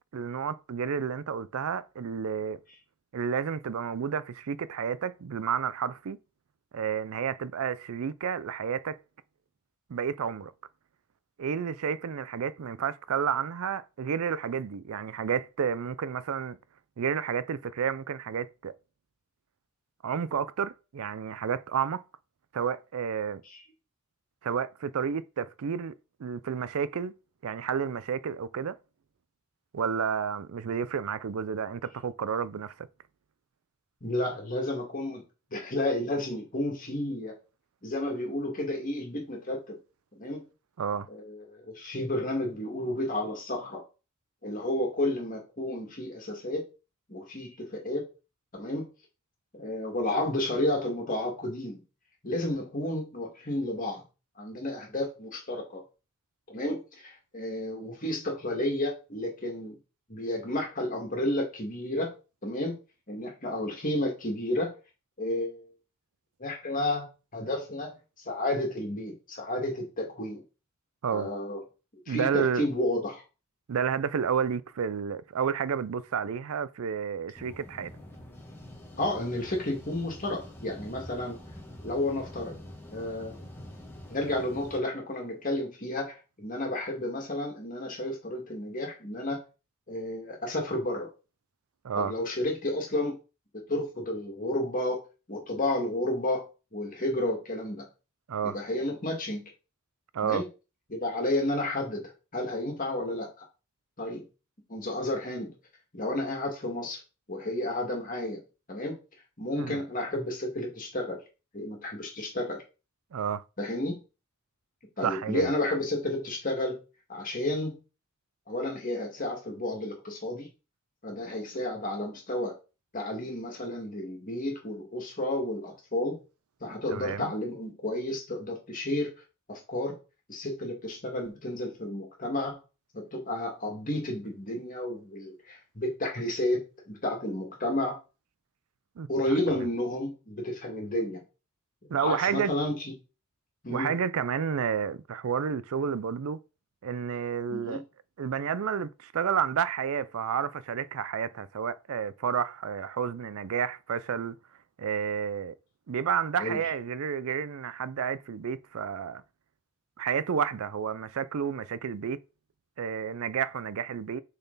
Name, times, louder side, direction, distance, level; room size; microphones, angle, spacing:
voice 1, 0.1-2.6 3.1-6.2 6.7-9.0 9.9-10.5 11.4-16.6 17.0-18.7 20.0-22.0 22.5-23.4 24.4-25.9 26.2-27.1 27.4-28.8 29.7-32.9 40.8-41.1 71.0-71.3 72.1-72.7 73.7-77.9 91.8-92.1 98.3-98.6 100.1-100.4 109.6-109.8 113.1-113.4 115.0-115.5 126.9-127.3 139.0-139.4 141.9-142.5 143.7-146.4 146.8-147.8 148.2-154.4 154.8-155.6 155.9-159.2 160.0-162.2 162.8-164.2, right 7 dB, 80° right, 0.4 m, -30 dB
voice 2, 34.0-35.2 35.5-37.3 37.8-39.8 40.1-40.4 41.1-43.8 44.4-46.7 47.1-48.0 48.5-48.9 49.5-51.8 52.2-54.0 54.4-55.8 56.5-59.8 60.1-62.1 62.4-62.8 63.1-64.7 65.2-65.7 66.4-67.1 67.3-70.4 71.1-71.6 72.1-73.2 79.0-81.4 81.8-82.6 82.9-83.4 84.1-89.4 89.9-91.1 91.9-93.2 93.5-95.0 95.3-96.5 96.7-97.9 98.4-99.4 100.2-100.4 100.9-103.3 104.0-104.3 104.7-105.5 105.9-107.0 107.3-108.4 108.7-109.0 109.4-111.2 111.5-112.6 113.6-114.0 115.0-116.8 117.1-117.8 118.5-120.5 121.0-122.5 122.9-126.2 126.6-129.1 129.5-130.0 130.3-132.6 132.9-138.0 139.1-141.2 142.0-142.9 143.6-143.9 147.5-147.8 156.4-156.6, left 1 dB, 40° left, 2.2 m, -31 dB
sound 1, 77.4-84.8, left 1 dB, 10° left, 1.2 m, -46 dB
6.7 x 4.1 x 4.0 m
head